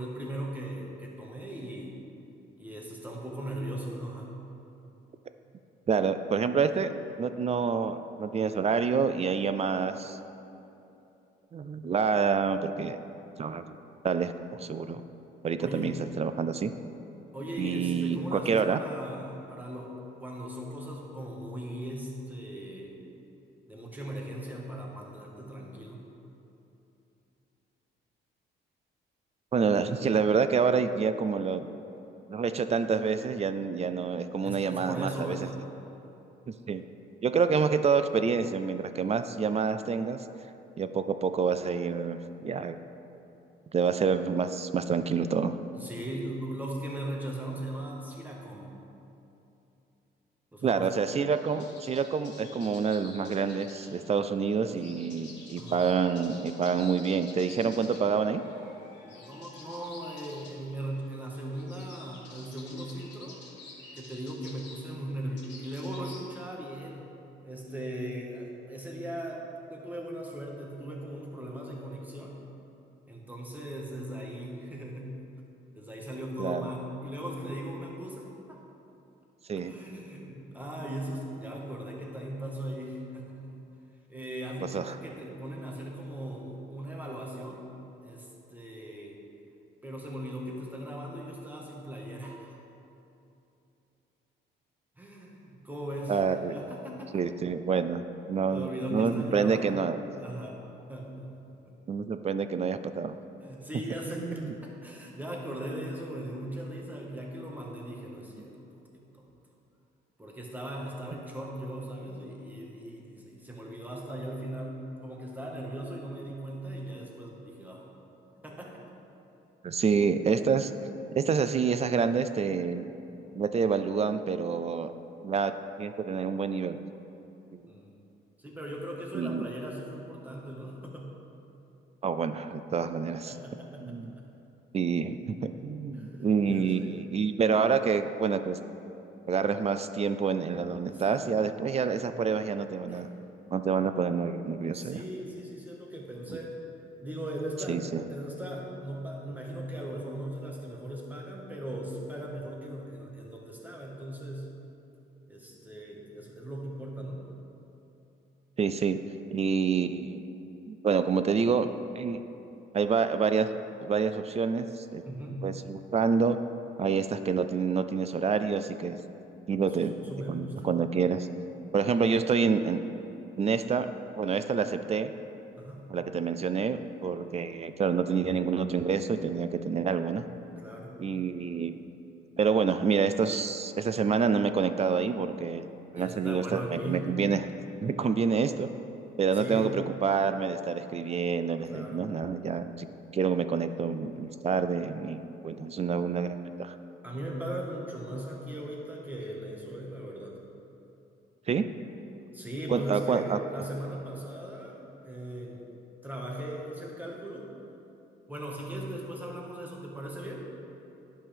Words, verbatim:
el primero que, que tomé y, y este, estaba un poco nervioso, ¿no? Ajá. Claro, por ejemplo, este no, no, no tienes horario y hay llamadas largas porque trabajas tal vez, seguro. Ahorita Oye, también estás trabajando así. oye, y este, Y ¿cómo le cualquier haces hora. para, para lo, cuando son cosas como muy, este, de mucha emergencia para mantenerte tranquilo? Bueno, la, es que la verdad que ahora ya como lo, lo he hecho tantas veces, ya, ya no es como una Es, es llamada por más a eso, veces. ¿verdad? Sí. Yo creo que más que todo experiencia, mientras que más llamadas tengas, ya poco a poco vas a ir, ya te va a ser más, más tranquilo todo. Sí, los que me rechazaron se llamaban Siracom, ¿los Claro, o sea, conoces? Silacom, Silacom es como una de las más grandes de Estados Unidos y, y pagan, y pagan muy bien. ¿Te dijeron cuánto pagaban ahí? No, no, eh, en, mi re- en la segunda, en el segundo filtro, que te digo que me puse muy nervioso. Y luego no escuchaba bien. Este, ese día no tuve buena suerte, tuve como unos problemas de conexión. Entonces, desde ahí, desde ahí salió todo mal. Y Claro, luego te digo una cosa. sí, Ay, eso es- ya me acordé que también pasó ahí. Eh, haz de pasó. cuenta que te ponen a hacer como una evaluación, este, pero se me olvidó que te están grabando y yo estaba sin playera. ¿Cómo ves? Ah, sí, sí, bueno, Se me no, olvidó que no me están sorprende que no, grabando. Ajá. no me sorprende que no hayas pasado. Sí, ya sé. Ya me acordé de eso, me dio mucha risa. Ya que lo mandé dije, no es cierto, puto, qué tonto. Porque estaba, estaba en short yo, ¿sabes? Y, y- y- y se me olvidó hasta allá al final. Como que estaba nervioso y no me di cuenta y ya después dije, ah. Sí, estas, estas así, esas grandes te, ya te evalúan, pero ya tienes que tener un buen nivel. Mm. Sí, pero yo creo que eso de la playera sí Y, fue importante, ¿no? oh, bueno, de todas maneras. Y, y, Este, y- pero ahora que, bueno, que agarres más tiempo en, en la donde estás, ya después ya esas pruebas ya no te van a, no te van a poner ner- nervioso ya. sí, sí, sí, sí es lo que pensé. Digo, en esta, Sí, sí. en esta, no pa- me imagino que a lo mejor no es de las que mejores pagan, pero sí pagan mejor que en, en- en donde estaba. Entonces, este, es, es lo que importa, ¿no? Sí, sí. Y bueno, como te digo, hay, hay va- varias, varias opciones eh, Ujú. que puedes ir buscando. Hay estas que no tienen, no tienes horario, así que es- tranquilo te, Eso, eso te me conectas gusta. cuando quieras. Por ejemplo, yo estoy en, en, en esta, bueno, esta la acepté, Ajá, a la que te mencioné, porque, claro, no tenía ningún otro ingreso y tenía que tener algo, ¿no? claro. Y, pero bueno, mira, estos, esta semana no me he conectado ahí porque me ha Está salido bueno esta, me, me aquí. conviene, me conviene esto, pero no tengo que Sí, preocuparme de estar escribiendo, ¿no? claro. Nada, ya, si quiero me conecto más tarde y bueno, es una, una gran ventaja. A mí me pagan mucho más aquí ahorita que en eso, eh, la verdad. ¿Sí? Sí, pues ¿Cuán- a es cuán- que la a- semana pasada eh, trabajé, hice el cálculo. Bueno, si quieres, después hablamos de eso, ¿te parece bien?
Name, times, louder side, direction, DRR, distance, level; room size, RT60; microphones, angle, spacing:
voice 1, 0.0-1.9 2.6-4.3 15.6-15.9 17.3-19.9 20.2-23.0 23.7-26.1 34.4-35.6 45.7-48.7 50.5-51.0 55.6-55.8 59.0-63.4 63.9-67.1 67.4-69.4 69.7-72.4 73.1-75.2 75.7-78.6 79.5-83.5 84.1-87.7 88.0-89.2 89.8-92.6 95.0-96.2 96.5-97.2 98.5-99.8 100.2-100.6 100.9-101.3 101.6-101.7 103.4-108.8 109.1-109.2 110.2-117.8 118.4-118.8 127.7-127.9 128.4-131.1 133.3-134.3 135.9-136.9 140.9-141.4 142.9-143.1 144.7-146.5 147.0-147.8 148.1-154.5 155.3-157.2 165.0-165.4 169.8-170.7 175.6-175.8 180.6-181.0 185.9-187.1 189.3-189.8 191.7-192.0 197.0-200.3 202.3-205.6 206.0-207.5 208.3-210.4, right 1 dB, 10° right, -2 dB, 1.4 m, -38 dB
voice 2, 5.9-6.9 7.2-10.2 11.5-13.0 13.4-13.6 14.0-15.0 15.4-16.7 17.6-18.8 29.5-31.7 32.3-35.5 36.7-36.8 37.2-40.2 40.8-42.8 43.7-45.6 50.6-58.4 76.4-76.7 79.5-79.7 84.6-85.0 96.1-96.6 97.1-98.0 98.3-100.0 101.9-103.1 104.2-104.5 119.6-120.7 121.1-122.8 123.3-124.9 125.2-125.5 125.8-126.8 127.5-127.6 129.1-129.5 132.0-133.3 133.8-134.1 134.7-135.4 135.6-138.6 139.3-143.1 143.5-145.0 146.3-146.4 147.7-148.0 158.6-159.0 159.3-160.2 160.7-161.7 162.0-162.2 162.7-163.5 163.8-165.0 165.4-166.4 166.8-169.0 169.5-169.9 170.3-171.3 171.7-172.8 173.4-173.9 174.2-175.1 175.9-180.3 181.0-181.8 182.4-185.7 185.9-187.5 187.8-188.7 189.2-192.9 193.1-196.7 201.5-201.6 202.7-203.4, right 6 dB, 30° right, 11 dB, 0.4 m, -27 dB
sound 1, 51.2-66.3, left 3 dB, 65° left, 1.8 m, -50 dB
11.0 x 5.5 x 3.4 m, 2.8 s
cardioid pair, 90°, 20 cm